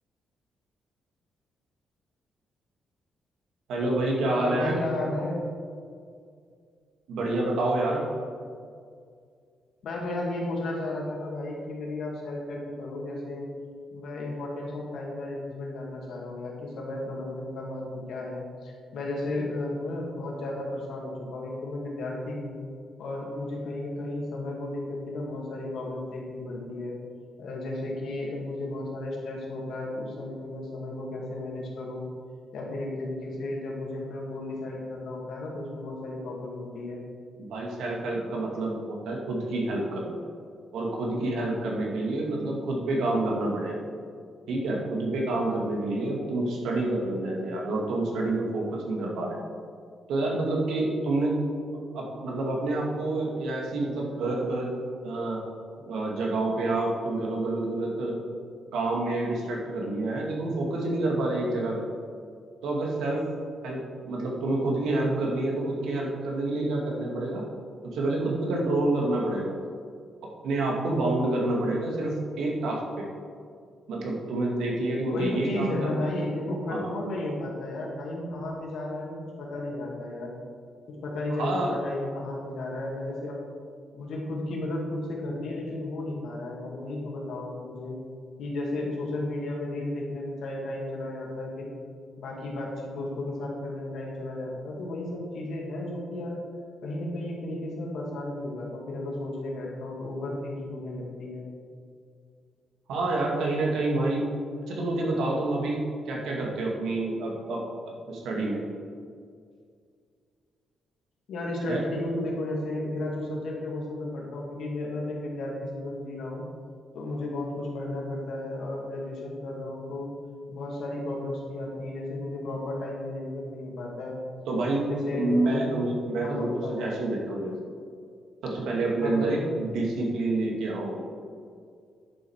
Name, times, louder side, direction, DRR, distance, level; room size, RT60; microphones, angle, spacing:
voice 1, 3.7-4.8 7.1-8.0 37.4-40.2 40.7-43.8 44.5-49.4 50.1-51.4 51.7-54.7 55.0-55.4 55.9-58.2 58.7-61.9 62.6-63.3 63.6-67.4 67.9-69.6 70.4-73.1 73.9-76.1 76.7-76.9 81.4-81.7 102.9-104.2 104.7-107.6 108.1-108.6 111.7-111.8 124.5-124.8 125.1-127.5 128.4-131.0, right 2 dB, 85° right, -1 dB, 2.2 m, -28 dB
voice 2, 4.4-5.4 9.8-13.5 13.9-22.6 23.0-26.9 27.4-32.1 32.5-37.0 75.1-80.3 81.0-83.4 83.9-88.0 88.4-91.7 92.2-96.4 96.8-101.5 111.3-116.5 116.9-120.1 120.5-124.2 124.8-125.7 126.2-126.9 129.0-129.3, left 1 dB, 60° left, -2 dB, 2.3 m, -33 dB
11.0 x 6.9 x 4.8 m, 2.2 s
cardioid pair, 175°, 0 cm